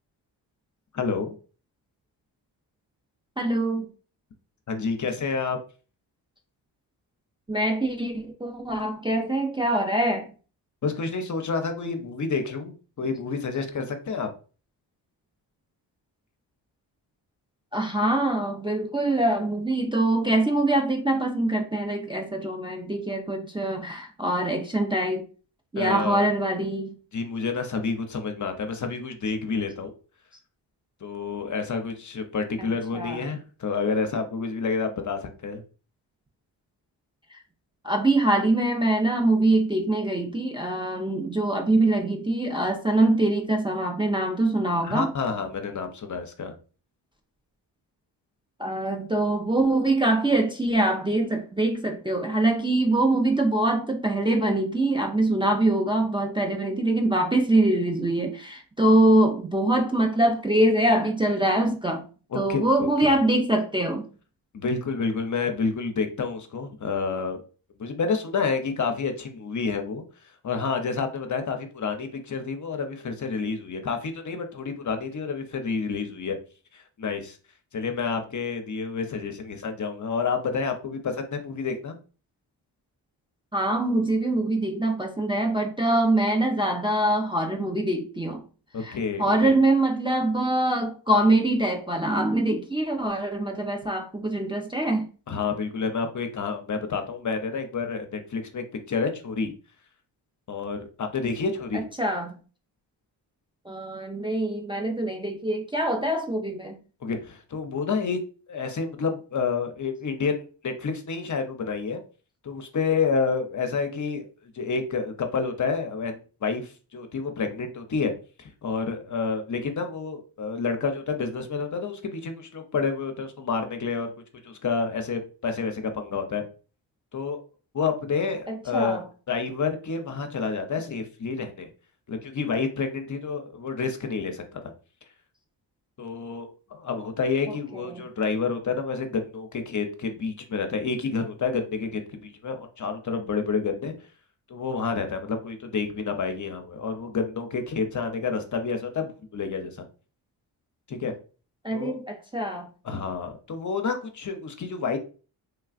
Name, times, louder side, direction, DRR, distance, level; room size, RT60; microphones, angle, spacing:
voice 1, 0.9-1.3 4.7-5.6 10.8-14.3 25.8-26.2 27.1-29.9 31.0-35.6 44.8-46.5 62.3-63.1 64.5-67.4 67.8-70.0 70.4-76.4 76.7-77.4 77.7-82.0 88.7-89.5 95.3-99.5 100.5-101.8 107.0-108.2 108.5-112.0 112.4-114.3 114.5-118.1 118.4-124.1 124.4-126.4 127.1-127.4 127.7-131.7 132.1-134.7 136.0-143.9 144.5-149.9 150.9-151.1 151.7-152.0 152.8-155.0, left 5 dB, 40° left, 6 dB, 0.6 m, -29 dB
voice 2, 3.4-3.9 7.5-10.3 17.7-25.3 25.7-26.9 32.6-33.2 37.3-37.4 37.8-45.1 48.6-62.1 62.3-64.1 83.5-88.4 88.8-95.1 102.0-102.3 103.7-106.8 128.5-129.0 137.9-138.0 151.6-152.7, right 1 dB, 10° right, 1 dB, 0.5 m, -24 dB
3.2 x 2.3 x 2.4 m, 0.37 s
supercardioid pair, 50°, 47 cm